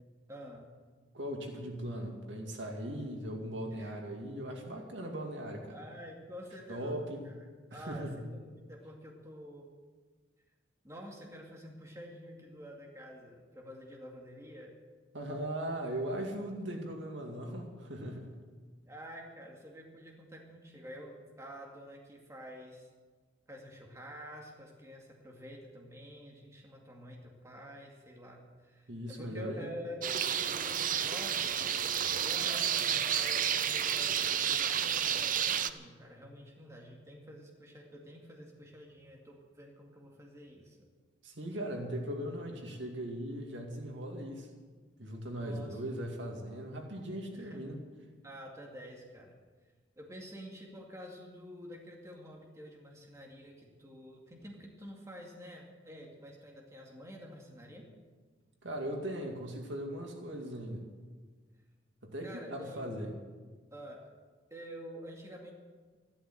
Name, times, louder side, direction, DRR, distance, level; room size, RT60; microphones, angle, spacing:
voice 1, 0.3-0.7 3.7-4.0 5.7-7.3 7.7-9.7 10.8-14.7 18.9-22.9 23.5-30.0 30.4-40.9 45.4-45.8 47.3-47.6 48.2-49.3 50.0-57.9 62.2-63.0 63.7-64.1 64.5-65.5, equal, 15° right, 0 dB, 2.2 m, -48 dB
voice 2, 1.1-5.8 6.7-7.3 7.7-8.2 15.1-18.4 28.9-29.8 41.2-44.5 45.0-47.8 58.6-60.8 62.0-63.1, right 1 dB, 75° right, 2 dB, 2.5 m, -39 dB
sound 1, 30.0-35.7, right 9 dB, 45° right, 0.6 m, -31 dB
13.5 x 12.5 x 7.7 m, 1.5 s
head